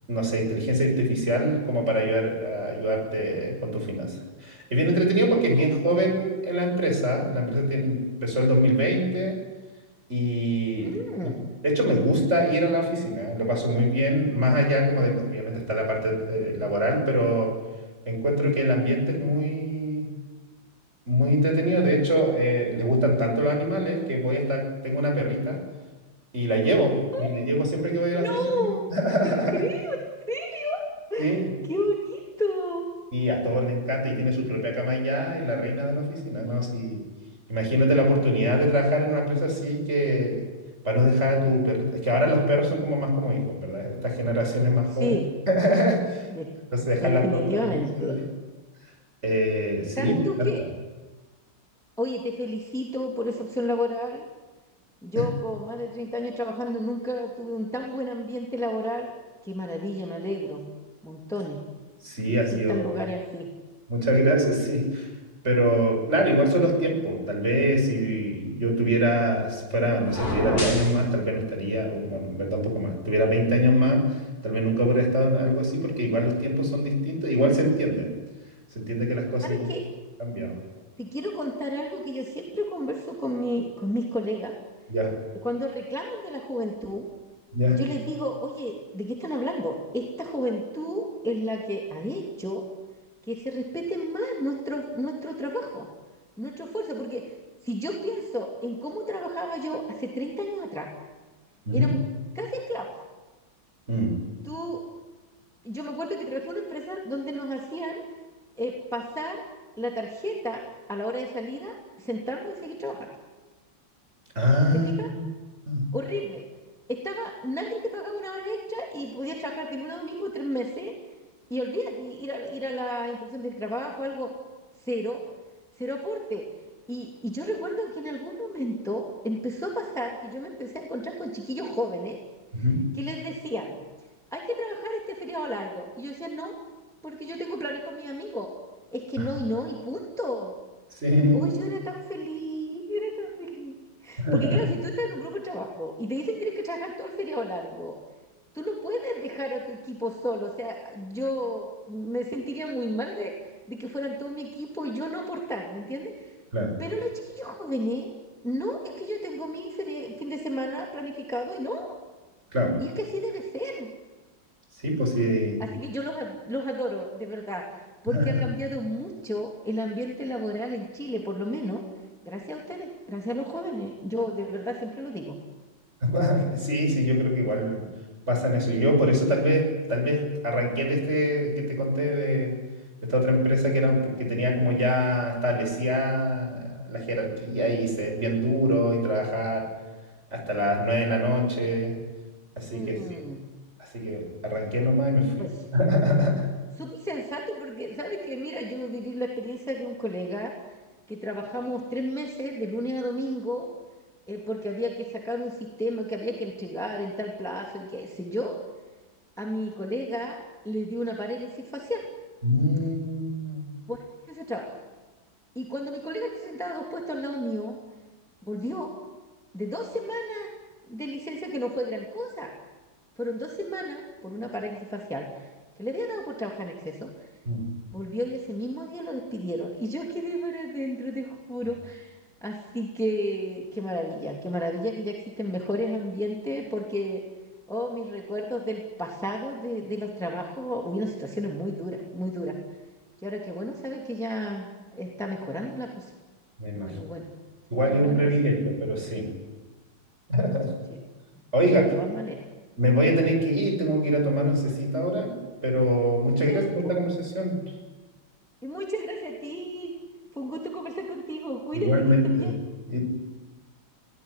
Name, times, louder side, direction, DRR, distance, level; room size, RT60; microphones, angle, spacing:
voice 1, 0.1-9.4 10.1-11.3 11.6-17.5 18.0-20.1 21.1-25.6 26.3-29.5 31.2-31.5 33.1-37.0 37.5-40.4 40.8-45.2 45.5-46.3 46.7-48.2 49.2-50.5 55.1-55.2 62.0-62.9 63.9-65.1 65.4-78.1 78.7-79.7 80.2-80.6 84.9-85.2 87.5-87.8 101.7-102.0 103.9-104.2 114.3-115.3 115.7-115.9 132.5-132.9 139.2-139.3 141.0-141.4 144.2-144.7 156.5-156.7 162.5-162.8 164.8-165.6 168.1-168.4 176.0-177.8 178.3-182.6 183.0-189.7 190.3-192.0 192.6-193.0 193.8-195.3 195.7-196.5 212.4-213.7 227.5-227.7 246.6-246.9 247.7-249.3 250.3-250.7 251.5-252.0 252.8-255.4 255.6-257.6 261.7-262.5 262.9-263.0, equal, 35° right, 2 dB, 6.5 m, -24 dB
voice 2, 5.6-6.0 10.8-11.4 26.9-27.3 28.1-28.9 29.2-30.0 30.3-30.8 31.1-31.4 31.7-32.9 36.5-36.7 44.9-45.3 46.3-46.5 46.9-48.2 49.9-50.6 52.0-54.3 55.0-59.1 59.4-60.7 61.0-61.6 62.5-63.5 79.4-79.8 81.0-84.6 85.4-87.1 87.8-92.6 93.3-95.9 96.4-97.3 97.6-100.9 101.7-102.0 102.3-103.0 104.5-104.9 105.6-108.0 108.6-109.4 109.8-110.6 110.9-113.1 114.7-115.1 115.9-116.5 116.9-120.9 121.5-124.3 124.8-125.3 125.8-126.5 126.9-132.2 132.6-132.7 133.0-133.8 134.3-136.5 137.0-138.5 138.9-140.5 141.3-143.7 144.0-147.9 148.5-156.3 156.8-158.1 158.4-162.0 162.8-163.9 165.6-167.7 168.0-171.8 172.2-175.3 192.7-193.5 195.4-195.5 196.8-200.6 201.1-203.7 204.3-208.6 209.4-210.4 210.6-212.0 213.9-214.0 214.3-214.7 215.5-217.8 218.4-219.0 219.5-220.5 220.9-222.5 223.2-225.3 225.8-227.3 227.9-232.1 232.4-237.2 237.7-242.6 243.2-246.1 246.7-247.3 247.9-248.3 250.9-251.0 251.7-252.4 256.5-257.0 258.6-259.9 260.3-261.9 262.2-262.5, equal, ahead, 0 dB, 2.8 m, -32 dB
sound 1, 70.0-71.0, left 2 dB, 45° left, 5.1 m, -27 dB
23.5 x 17.5 x 9.9 m, 1.2 s
omnidirectional pair, 2.2 m